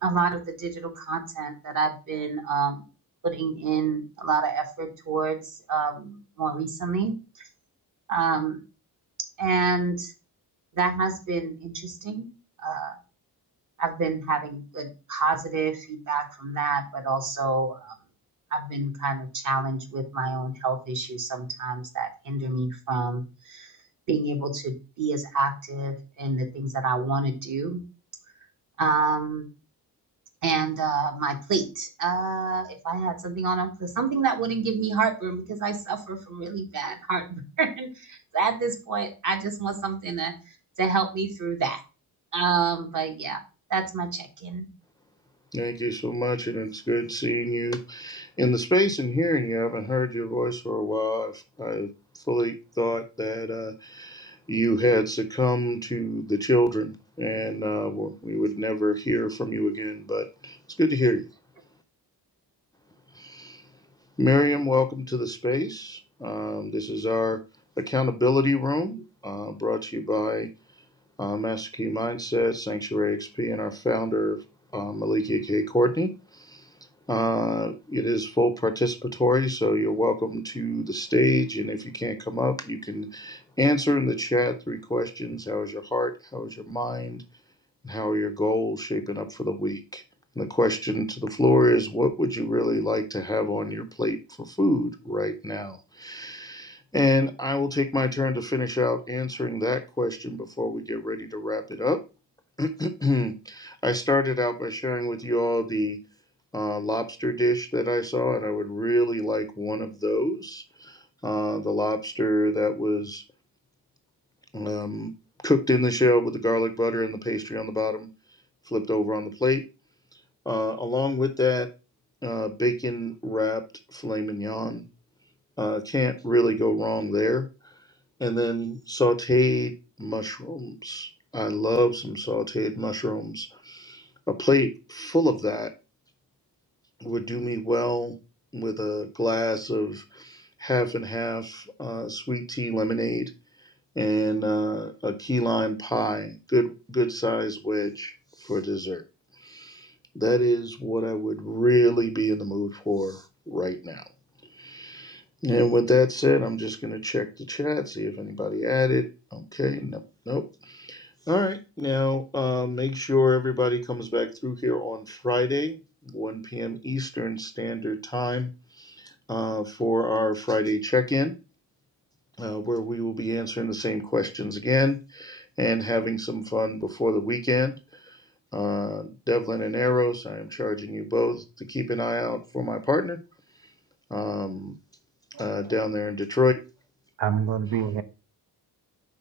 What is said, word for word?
a lot of the digital content that I've been um, putting in a lot of effort towards um, more recently. Um, and that has been interesting. Uh, I've been having good positive feedback from that, but also um, I've been kind of challenged with my own health issues sometimes that hinder me from being able to be as active in the things that I want to do. Um, and uh, my plate, uh, if I had something on it, something that wouldn't give me heartburn, because I suffer from really bad heartburn. So at this point, I just want something to, to help me through that. Um, but yeah, that's my check-in. Thank you so much, and it's good seeing you in the space and hearing you. I haven't heard your voice for a while. I've, I fully thought that uh, you had succumbed to the children, and uh, we would never hear from you again, but it's good to hear you. Miriam, welcome to the space. Um, this is our accountability room, uh, brought to you by uh, Master Key Mindset, Sanctuary X P, and our founder, uh, Malikia K. Courtney. Uh, it is full participatory, so you're welcome to the stage, and if you can't come up, you can answer in the chat three questions. How is your heart? How is your mind? And how are your goals shaping up for the week? And the question to the floor is, what would you really like to have on your plate for food right now? And I will take my turn to finish out answering that question before we get ready to wrap it up. I started out by sharing with you all the uh, lobster dish that I saw, and I would really like one of those. Uh, the lobster that was um, cooked in the shell with the garlic butter and the pastry on the bottom, flipped over on the plate. Uh, along with that, uh, bacon wrapped filet mignon. Uh, can't really go wrong there. And then sauteed mushrooms. I love some sauteed mushrooms. A plate full of that would do me well with a glass of half and half uh, sweet tea lemonade and uh, a key lime pie, good good size wedge for dessert. That is what I would really be in the mood for right now. And with that said, I'm just going to check the chat, see if anybody added. Okay, nope, nope. All right, now uh, make sure everybody comes back through here on Friday, one p m Eastern Standard Time, uh, for our Friday check-in, uh, where we will be answering the same questions again and having some fun before the weekend. Uh, Devlin and Eros, I am charging you both to keep an eye out for my partner um, uh, down there in Detroit. I'm going to be here.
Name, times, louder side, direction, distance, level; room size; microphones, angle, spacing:
voice 1, 0.0-2.8 3.2-7.1 8.1-8.6 9.4-10.1 10.7-12.3 12.6-13.0 13.8-17.9 18.5-23.7 24.1-27.8 28.8-29.4 30.4-40.3 40.8-41.8 42.3-43.4 43.7-44.7, right 4 dB, 50° right, 1.4 m, -27 dB
voice 2, 45.5-51.9 52.1-56.9 57.2-61.2 63.1-63.6 64.2-67.4 67.8-70.5 71.2-74.4 74.7-76.6 77.1-87.2 87.8-90.0 90.4-102.0 102.6-106.0 106.5-111.0 111.2-113.2 114.5-115.1 115.4-118.1 118.7-119.6 120.5-121.7 122.2-123.6 123.9-124.8 125.6-127.5 128.2-129.7 130.0-135.7 137.0-138.1 138.5-143.3 144.0-148.1 148.4-149.0 149.4-154.0 154.5-159.0 159.3-165.8 166.1-168.5 168.8-171.3 172.4-177.8 178.0-178.2 178.5-183.2 184.1-184.8 185.4-186.5, left 1 dB, 10° left, 0.4 m, -26 dB
voice 3, 185.3-185.8 187.2-188.0, right 9 dB, 85° right, 0.6 m, -27 dB
5.4 x 3.8 x 5.4 m
wide cardioid pair, 160°, 39 cm